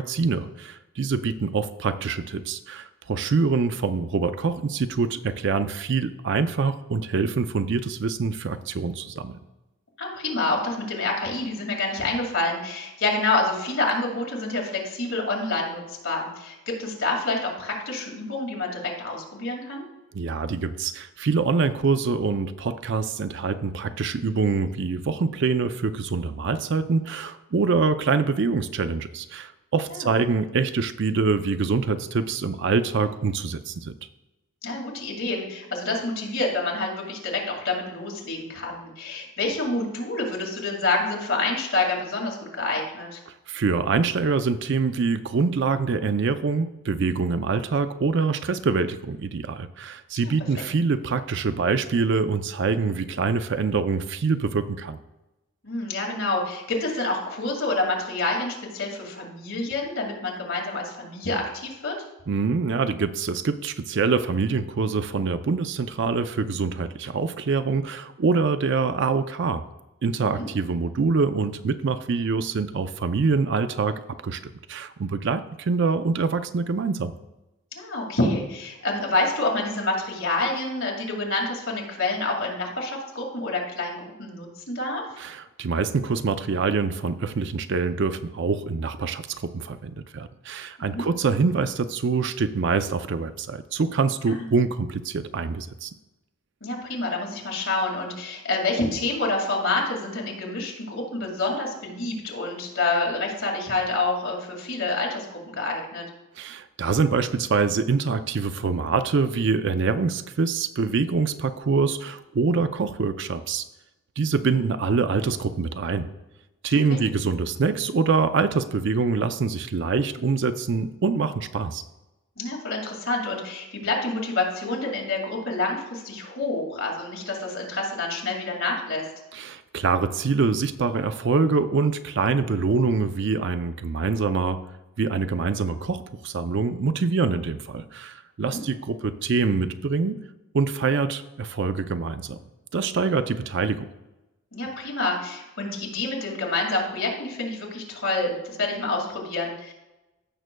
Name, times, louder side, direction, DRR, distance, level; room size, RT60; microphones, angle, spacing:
voice 1, 0.0-9.4 20.1-33.9 43.5-55.0 62.3-69.6 70.0-74.4 74.7-77.1 85.2-95.9 106.4-113.7 114.2-116.1 116.6-121.8 129.3-134.6 135.0-140.2 140.5-142.4 142.7-143.9, right 4 dB, 55° right, 11 dB, 0.4 m, -25 dB
voice 2, 10.0-19.8 29.9-30.1 34.6-43.2 50.2-50.3 55.6-61.9 70.2-70.5 77.7-85.0 90.8-91.1 94.3-94.5 96.6-106.0 114.4-114.5 116.9-117.0 122.4-129.1 138.5-138.6 144.5-149.7, left 2 dB, 65° left, -1 dB, 2.2 m, -27 dB
15.5 x 6.2 x 2.2 m, 1.0 s
head